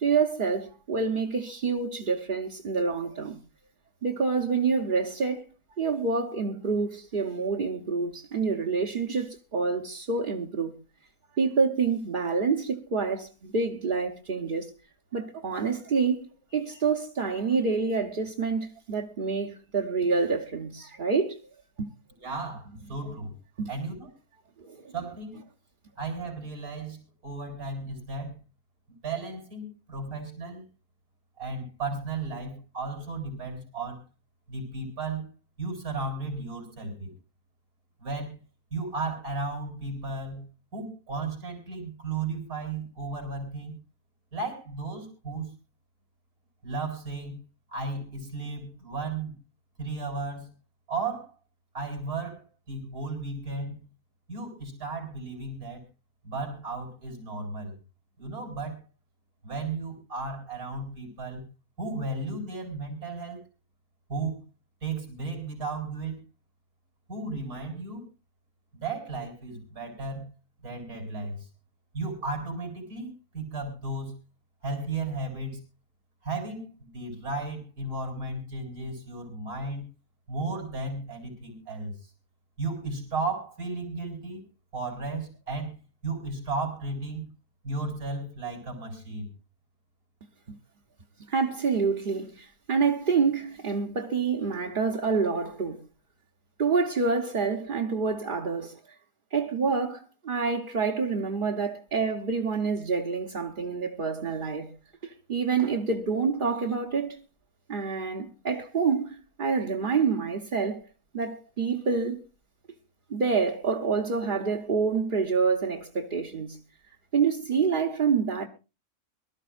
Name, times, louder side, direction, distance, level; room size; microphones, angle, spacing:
voice 1, 0.0-3.4 4.0-5.4 5.8-10.7 11.4-14.7 15.1-21.4 21.8-21.9 23.6-23.7 24.6-24.9 90.5-90.6 91.3-95.8 96.6-98.8 99.3-104.7 105.0-107.2 107.7-110.8 111.1-112.2 113.1-116.6 117.1-118.5, right 5 dB, 40° right, 1.1 m, -27 dB
voice 2, 22.1-23.3 23.7-24.1 24.9-25.4 26.0-28.4 29.0-30.6 31.4-34.0 34.5-35.3 35.6-37.1 38.0-38.4 38.7-43.7 44.3-45.5 46.6-47.4 47.7-49.3 49.8-50.5 50.9-51.3 51.7-53.9 54.3-55.8 56.2-57.7 58.2-58.8 59.4-61.5 61.8-63.4 64.1-64.4 64.8-66.2 67.1-68.0 68.7-70.3 70.6-71.5 71.9-74.1 74.6-75.6 76.2-79.8 80.3-82.1 82.6-84.4 84.7-85.8 86.0-87.3 87.6-89.3, right 3 dB, 85° right, 4.8 m, -34 dB
23.0 x 13.0 x 2.4 m
omnidirectional pair, 1.5 m